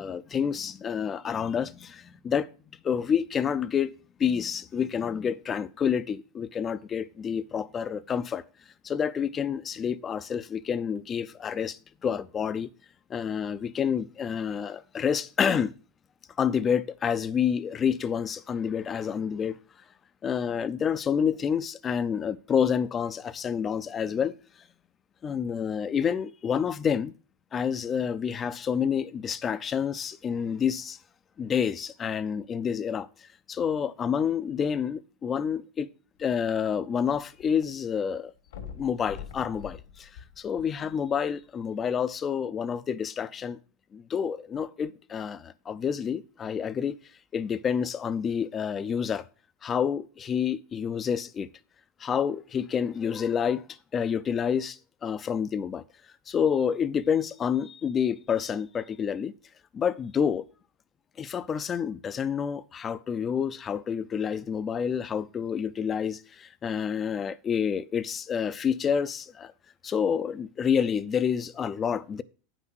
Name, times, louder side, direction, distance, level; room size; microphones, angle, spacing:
voice 1, 0.0-2.5 2.8-3.9 4.2-8.4 8.8-12.7 13.1-15.7 16.4-19.6 20.2-24.3 25.2-27.1 27.5-31.0 31.4-33.1 33.5-35.9 36.2-38.3 38.8-40.1 40.4-43.6 43.9-47.0 47.3-49.2 49.6-51.5 52.0-53.6 53.9-55.8 56.3-59.3 59.7-60.5 61.2-69.5 69.8-72.2, left 7 dB, 30° left, 0.6 m, -28 dB
sound 1, 36.2-37.7 38.0-38.1 38.5-41.0 41.7-41.8, left 8 dB, 80° left, 2.0 m, -44 dB
8.9 x 6.0 x 6.1 m
hypercardioid pair, 105°, 0 cm